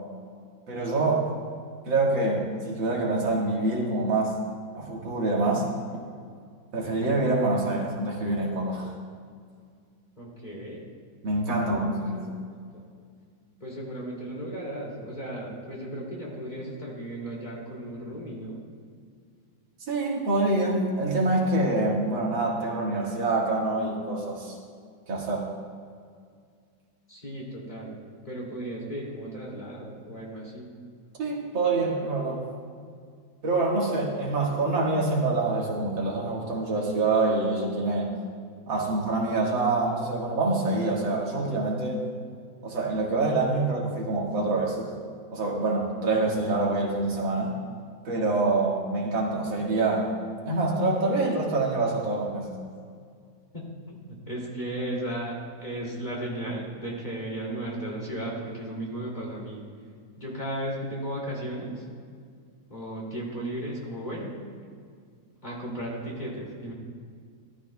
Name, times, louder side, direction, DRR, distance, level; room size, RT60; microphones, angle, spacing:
voice 1, 0.7-1.3 1.9-4.4 4.7-5.7 6.7-8.9 11.2-12.3 19.8-24.6 25.1-25.5 31.2-32.5 33.4-38.1 38.7-42.1 42.6-45.0 45.3-47.6 48.1-50.2 50.5-52.5, right 2 dB, 80° right, -3 dB, 2.5 m, -26 dB
voice 2, 10.2-10.8 11.6-12.3 13.6-18.6 27.1-28.0 28.2-30.7 53.5-59.6 60.2-61.9 62.7-64.4 65.4-66.7, right 1 dB, 20° left, -5 dB, 2.7 m, -35 dB
18.5 x 12.0 x 2.3 m, 2.1 s
omnidirectional pair, 2.1 m